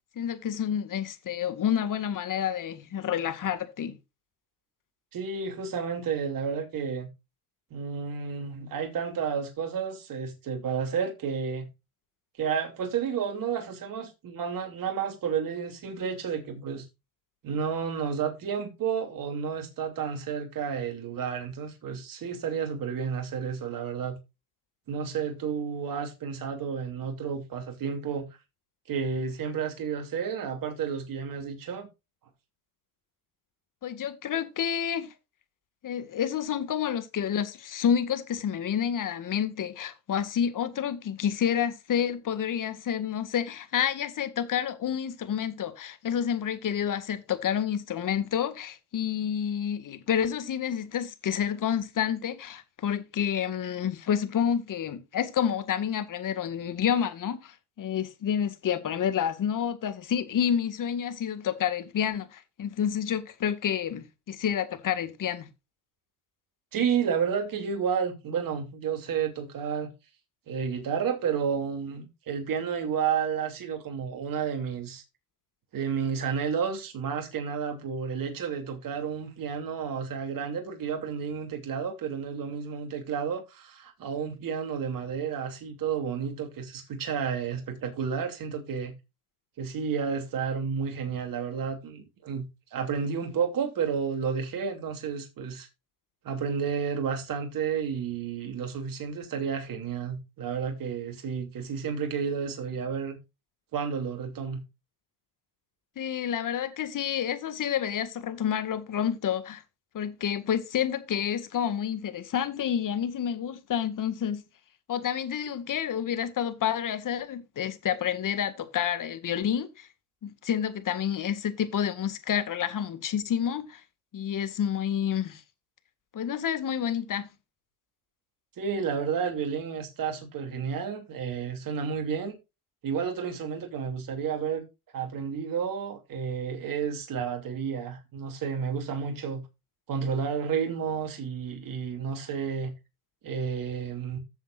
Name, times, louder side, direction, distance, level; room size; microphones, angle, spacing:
voice 1, 0.2-4.0 33.8-35.1 35.8-65.5 106.0-109.6 109.9-114.4 114.9-119.9 120.2-123.8 124.1-125.4 126.1-127.3, left 9 dB, 40° left, 1.8 m, -29 dB
voice 2, 5.1-7.1 7.7-11.7 12.4-16.9 17.4-24.2 24.9-28.3 28.9-31.9 66.7-69.9 70.5-75.0 75.7-89.0 89.6-95.7 96.2-103.2 103.7-104.6 128.6-132.4 132.8-134.6 134.9-139.5 139.9-142.7 143.2-144.2, right 6 dB, 45° right, 2.7 m, -31 dB
14.0 x 7.2 x 2.5 m
hypercardioid pair, 80°, 47 cm